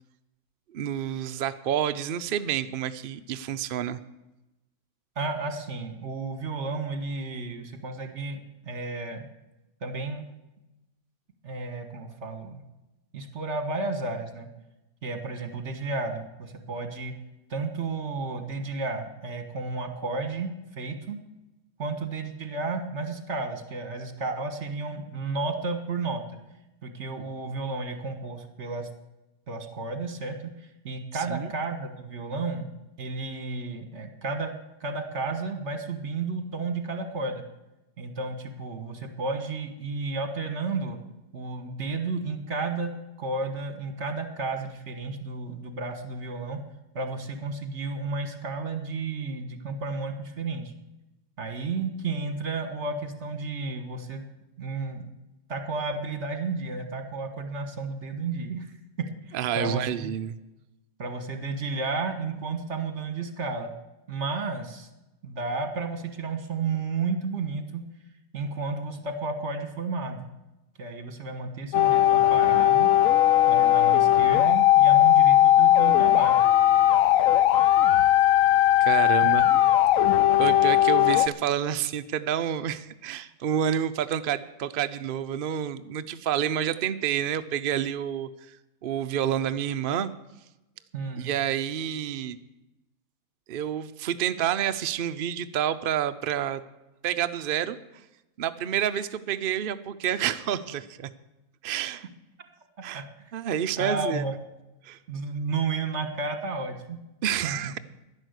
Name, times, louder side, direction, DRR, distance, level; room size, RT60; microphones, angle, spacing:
voice 1, 0.7-4.0 31.3-31.5 59.3-60.4 78.8-79.4 80.4-88.6 88.8-90.1 91.2-92.4 93.5-96.6 97.0-97.8 98.4-101.1 101.6-102.1 102.8-103.0 103.3-104.2 104.8-105.0 107.2-107.8, right 10 dB, 70° right, 11 dB, 0.5 m, -29 dB
voice 2, 5.2-9.2 9.8-10.2 11.4-12.6 13.1-14.5 15.0-17.1 17.5-21.2 21.8-26.2 26.8-28.9 29.5-32.7 33.0-34.5 34.8-37.4 38.0-41.0 41.3-42.9 43.2-46.6 46.9-50.7 51.4-54.2 54.6-55.1 55.5-58.7 59.3-60.1 61.0-63.7 64.1-64.9 65.2-67.8 68.3-70.3 70.8-72.9 73.5-76.4 79.2-79.4 90.9-91.3 102.9-103.3 103.8-104.4 105.1-107.0 107.4-107.7, right 3 dB, 50° right, 7 dB, 1.8 m, -32 dB
sound 1, 71.7-81.3, left 13 dB, 65° left, 1.0 m, -19 dB
11.0 x 10.5 x 8.1 m, 0.97 s
omnidirectional pair, 1.6 m